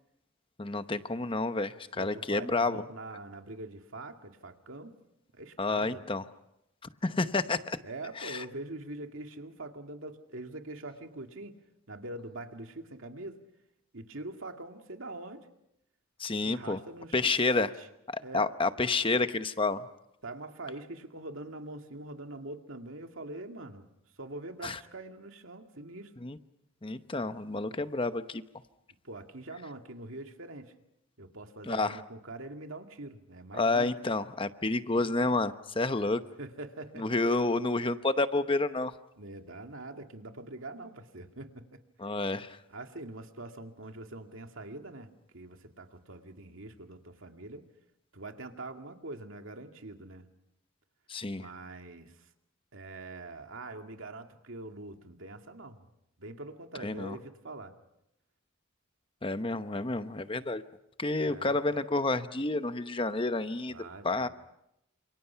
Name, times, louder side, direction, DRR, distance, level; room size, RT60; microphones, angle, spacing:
voice 1, 0.6-2.8 5.6-6.2 7.0-7.8 8.2-8.4 16.2-16.8 17.1-17.7 18.3-19.8 24.6-24.8 26.2-26.4 26.8-28.4 31.7-32.0 33.5-36.2 37.0-38.9 42.0-42.6 51.1-51.4 56.8-57.2 59.2-60.6 61.0-64.3, left 3 dB, 25° left, 11 dB, 0.9 m, -29 dB
voice 2, 1.9-4.9 5.3-6.0 7.8-11.5 11.9-13.4 13.9-15.5 16.4-17.3 17.8-17.9 18.2-18.5 20.2-23.9 24.2-26.1 29.0-30.7 31.2-33.9 34.9-35.1 36.4-37.2 39.2-41.8 42.7-47.6 48.1-50.3 51.3-52.3 52.7-55.8 56.2-57.7 61.2-61.6 63.7-64.3, right 2 dB, 75° right, 5 dB, 2.3 m, -43 dB
29.0 x 27.5 x 5.8 m, 0.84 s
head